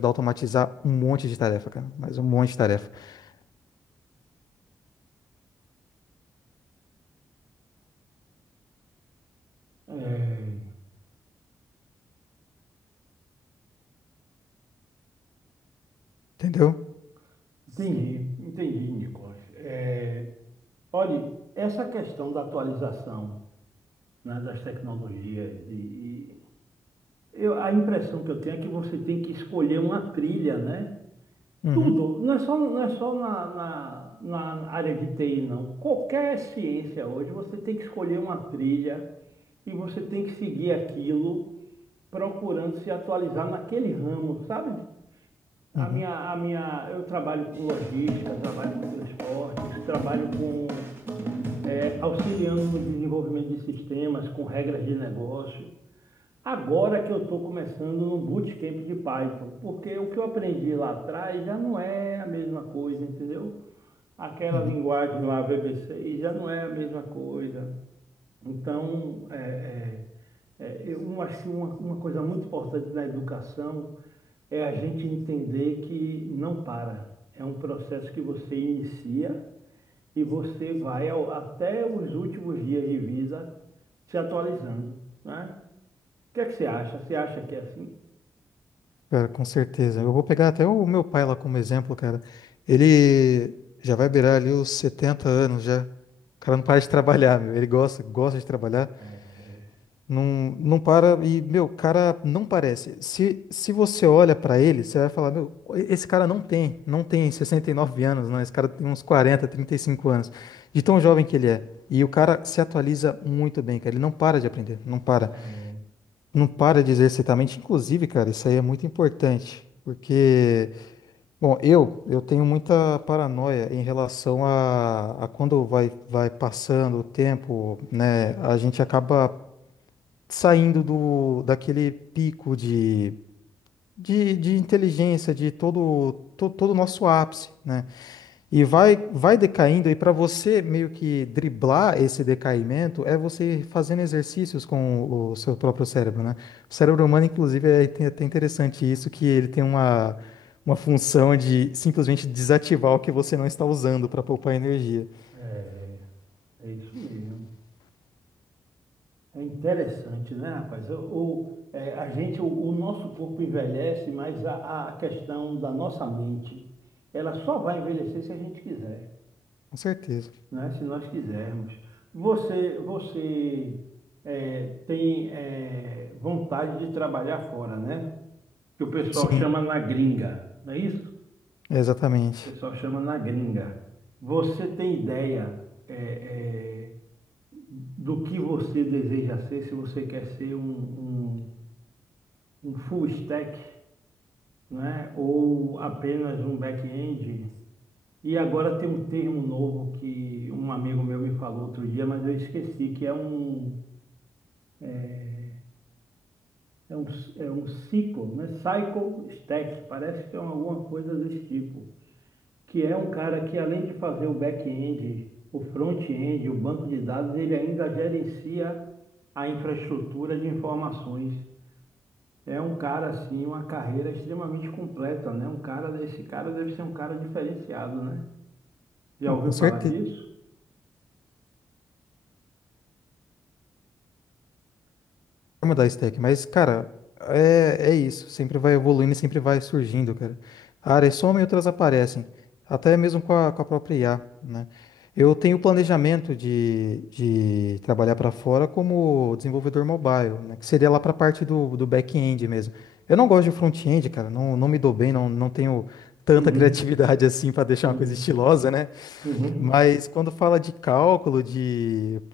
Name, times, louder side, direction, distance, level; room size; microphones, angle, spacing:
voice 1, 0.0-3.2 16.4-16.8 31.6-31.9 45.7-46.0 64.5-64.8 89.1-92.2 92.7-93.5 93.8-95.9 96.4-98.9 100.1-111.6 111.9-115.6 116.3-119.6 119.9-120.9 121.4-129.4 130.3-133.2 134.0-150.1 150.7-155.1 169.7-170.3 179.1-179.5 181.7-182.5 229.3-229.9 235.6-236.9 237.2-242.3 242.7-244.7 245.2-252.7 253.1-259.3 259.6-262.3, left 9 dB, 85° left, 0.5 m, -22 dB
voice 2, 9.9-10.7 17.7-20.3 20.9-23.4 24.2-26.4 27.3-30.9 31.7-39.1 39.7-41.5 42.1-44.8 45.7-50.9 51.6-55.7 56.4-63.5 64.2-67.8 68.4-70.0 70.6-73.9 74.5-77.0 77.3-79.4 80.2-83.5 84.1-85.0 85.2-85.6 86.3-87.9 99.0-99.6 115.3-115.8 155.3-156.0 156.6-157.5 159.3-161.4 161.7-166.6 167.1-169.1 170.5-171.8 172.1-173.8 174.2-178.1 178.8-181.0 182.4-183.7 184.2-185.6 185.9-186.9 187.5-191.5 192.6-193.7 194.7-197.5 198.2-203.7 204.8-205.5 206.9-211.9 212.7-215.2 215.5-218.8 219.4-221.4 222.5-228.3 229.2-230.1 256.4-256.7 257.8-258.2 259.2-259.6, right 3 dB, 55° right, 2.8 m, -29 dB
sound 1, 47.5-52.9, right 3 dB, 30° right, 3.5 m, -33 dB
20.5 x 7.1 x 8.5 m
cardioid pair, 85°, 7 cm